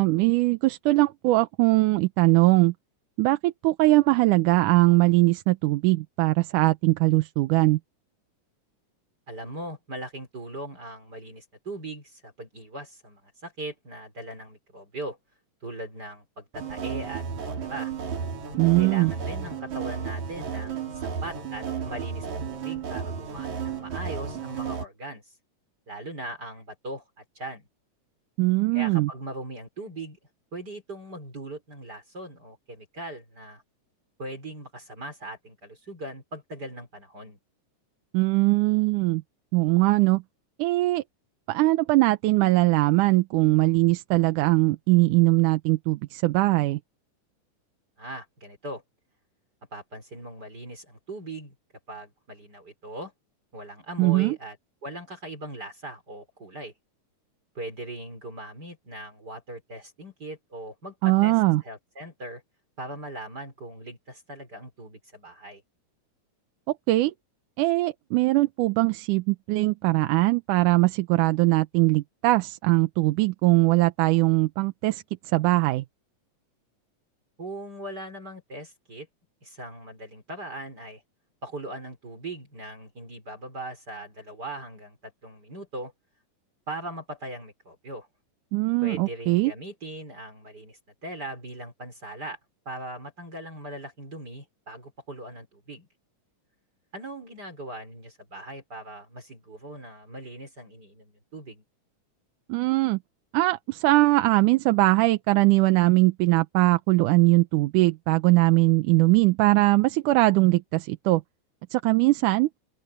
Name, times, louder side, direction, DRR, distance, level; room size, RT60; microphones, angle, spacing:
voice 1, 0.0-2.7 3.2-7.8 18.6-19.1 28.4-29.1 38.1-39.2 39.5-40.2 40.6-41.0 41.5-46.8 54.0-54.4 61.0-61.6 66.9-67.1 67.6-75.0 75.3-75.8 88.5-89.5 102.5-103.0 103.3-111.2 111.7-112.5, right 20 dB, 80° right, 2.2 m, -21 dB
voice 2, 9.3-15.2 15.6-17.9 18.8-25.2 25.9-27.0 27.3-27.7 28.7-30.2 30.5-33.6 34.2-37.4 48.0-48.8 49.7-51.5 51.9-53.1 53.5-54.6 54.8-56.7 57.5-62.4 62.8-65.6 77.4-79.1 79.4-81.0 81.4-85.0 85.2-85.9 86.7-88.1 88.8-92.4 92.6-95.9 96.9-101.6, right 1 dB, 30° right, 4.7 m, -39 dB
sound 1, 16.5-24.8, right 6 dB, 65° right, 4.0 m, -33 dB
open air
omnidirectional pair, 3.7 m